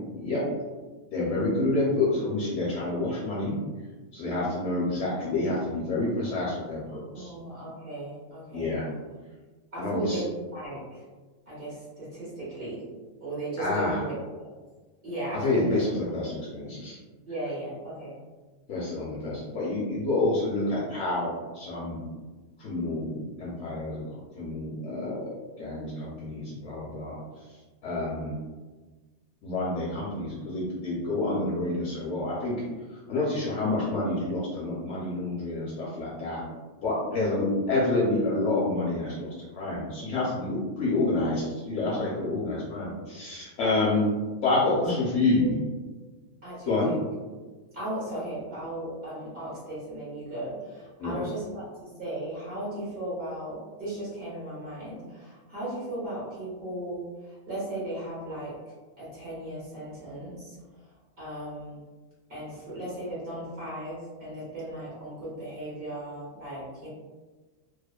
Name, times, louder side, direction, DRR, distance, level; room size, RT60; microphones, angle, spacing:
voice 1, 0.1-0.4 1.1-3.5 4.1-7.3 8.5-8.9 9.8-10.2 13.6-14.0 15.3-17.0 18.7-22.0 22.6-24.0 24.3-25.2 25.6-27.2 27.8-28.4 29.4-32.6 33.1-36.4 36.8-39.3 39.6-44.1 44.4-45.6 46.7-46.9 51.0-51.2, left 2 dB, 70° left, -6 dB, 0.8 m, -28 dB
voice 2, 6.9-8.7 9.7-11.0 11.5-12.8 13.2-14.0 15.0-15.8 17.3-18.1 45.4-45.5 46.4-47.0 47.7-58.5 59.0-60.6 61.2-61.8 62.3-66.9, right 1 dB, 45° right, -9 dB, 1.2 m, -36 dB
2.7 x 2.1 x 2.3 m, 1.3 s
omnidirectional pair, 1.4 m